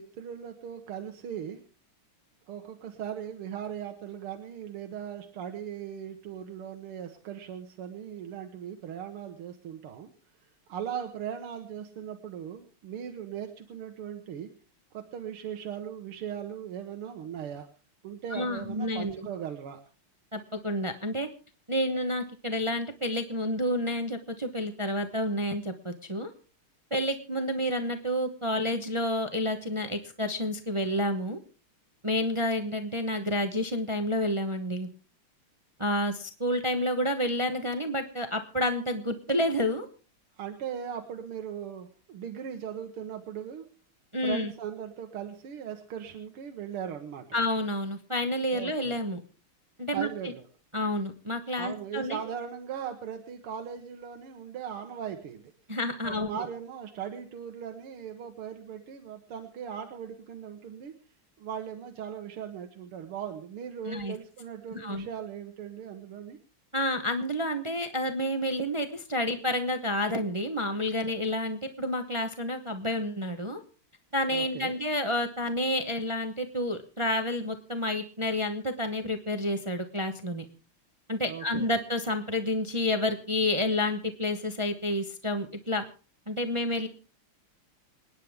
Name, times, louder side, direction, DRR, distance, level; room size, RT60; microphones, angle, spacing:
voice 1, 0.0-1.6 2.5-10.1 10.4-14.5 14.9-17.7 18.0-19.8 40.4-43.7 44.2-47.4 48.5-49.0 49.9-50.5 51.6-55.5 56.0-60.9 61.4-66.4 71.0-71.1 74.3-74.8 81.3-81.7, right 8 dB, 85° right, 5 dB, 2.1 m, -39 dB
voice 2, 18.3-19.2 20.3-21.3 21.7-26.3 26.9-31.4 32.0-34.9 35.8-39.9 44.1-44.5 47.3-49.2 49.8-50.1 50.7-52.2 55.7-56.4 63.8-64.1 64.7-65.1 66.7-73.6 74.1-80.4 81.1-85.8 86.3-86.9, left 1 dB, 35° right, 7 dB, 0.4 m, -29 dB
27.0 x 9.9 x 3.5 m, 0.38 s
omnidirectional pair, 2.4 m